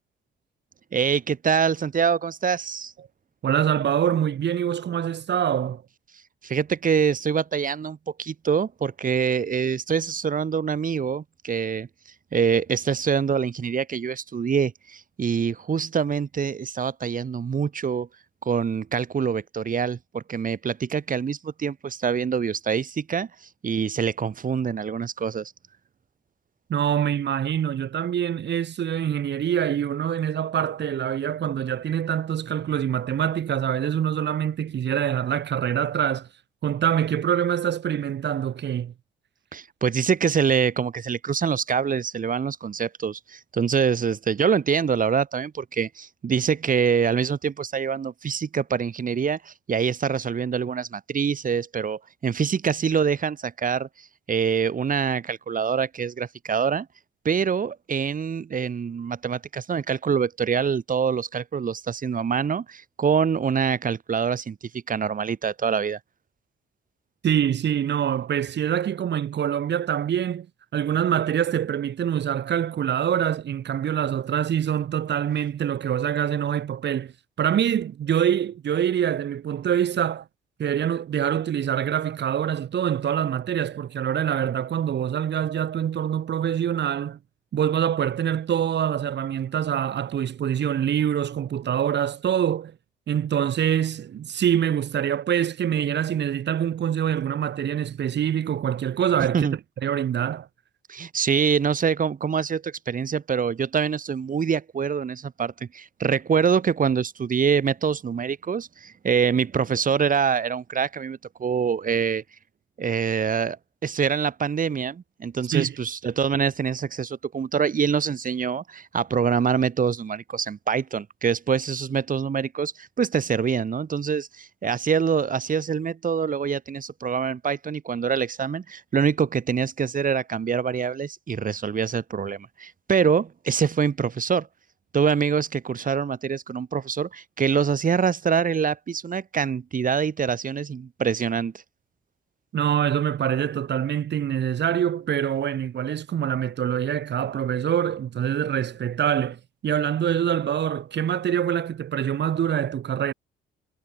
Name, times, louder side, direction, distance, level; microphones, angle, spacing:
voice 1, 0.9-2.9 6.4-11.9 12.3-18.1 18.5-23.3 23.6-25.5 39.5-53.9 54.3-56.9 57.2-64.6 64.9-66.0 99.3-99.5 100.9-112.2 112.8-113.6 113.8-134.5 134.9-141.5, right 6 dB, 45° right, 2.2 m, -25 dB
voice 2, 3.4-5.8 26.7-36.3 36.6-38.9 67.2-70.5 70.7-77.1 77.4-80.2 80.6-87.2 87.5-92.7 93.1-99.5 99.8-100.5 115.5-115.8 142.5-153.1, right 9 dB, 60° right, 3.2 m, -25 dB
cardioid pair, 90°, 20 cm